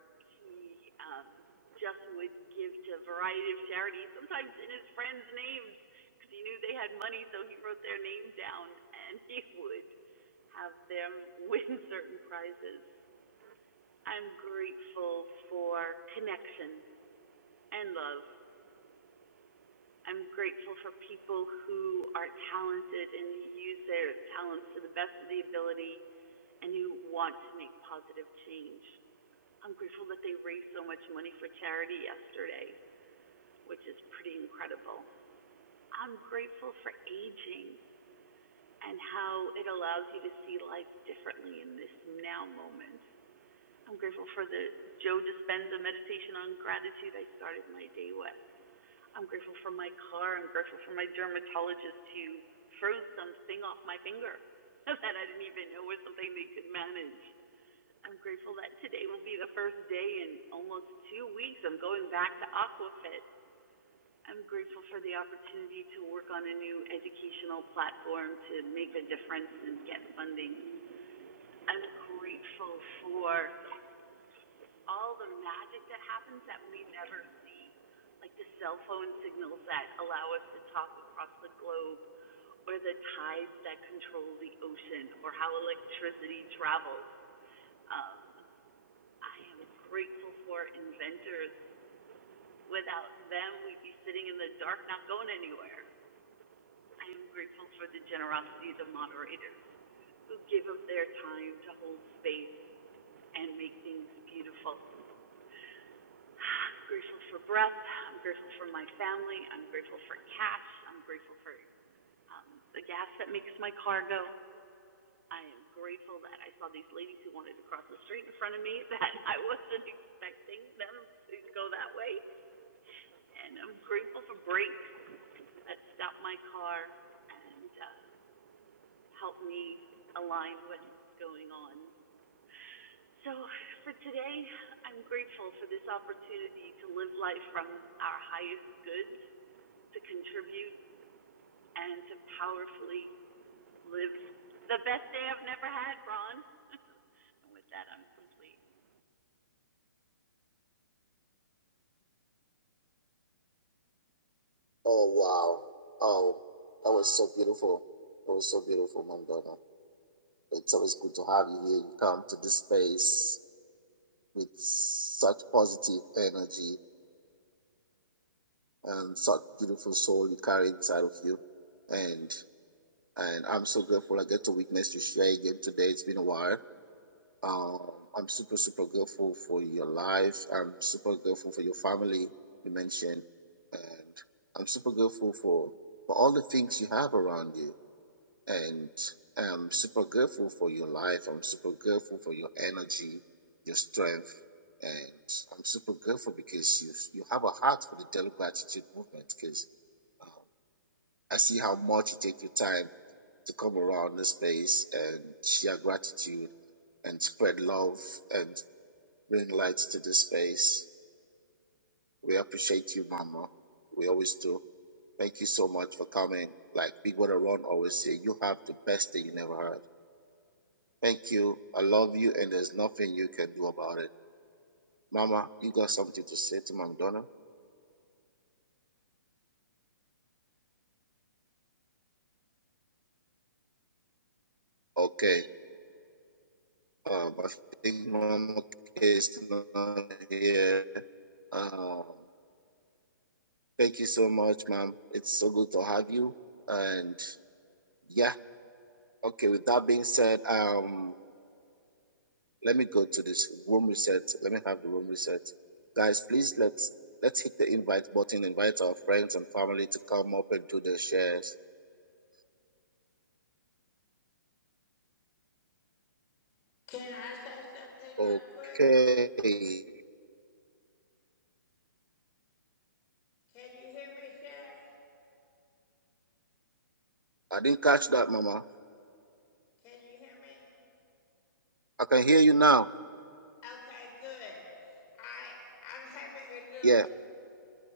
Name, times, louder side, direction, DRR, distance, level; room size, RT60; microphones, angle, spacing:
voice 1, 0.3-9.9 10.5-12.8 13.1-54.4 54.9-57.3 58.0-63.2 64.2-111.9 112.3-114.6 115.3-146.4 146.7-146.8 147.2-148.6, right 7 dB, 50° right, 15 dB, 0.9 m, -40 dB
voice 2, 154.8-155.7 156.0-156.4 156.8-157.8 158.3-159.6 160.5-163.4 164.3-166.8 168.8-171.4 171.9-172.4 173.2-176.6 177.4-182.3 182.6-183.2 183.7-184.1 184.5-185.7 186.1-187.7 188.5-193.2 193.7-194.2 194.8-199.6 200.2-200.3 201.3-202.9 203.6-206.5 207.0-208.6 209.3-210.8 212.2-213.5 213.9-214.6 215.2-219.8 221.0-224.1 225.1-227.3 235.0-235.5 237.1-237.6 237.8-238.6 239.0-241.0 241.5-242.2 243.8-246.3 246.7-247.4 248.1-248.4 249.2-251.2 252.6-255.4 256.0-256.9 257.2-261.5 268.2-268.4 268.8-269.8 277.5-278.6 282.0-282.9 286.8-287.1, right 3 dB, 85° right, 21 dB, 0.5 m, -29 dB
voice 3, 266.9-268.8 273.5-274.7 279.8-280.7 283.6-285.6 285.8-287.1, left 5 dB, 20° left, 1 dB, 4.6 m, -45 dB
23.5 x 21.5 x 7.8 m, 2.6 s
figure-of-eight pair, 125°, 11 cm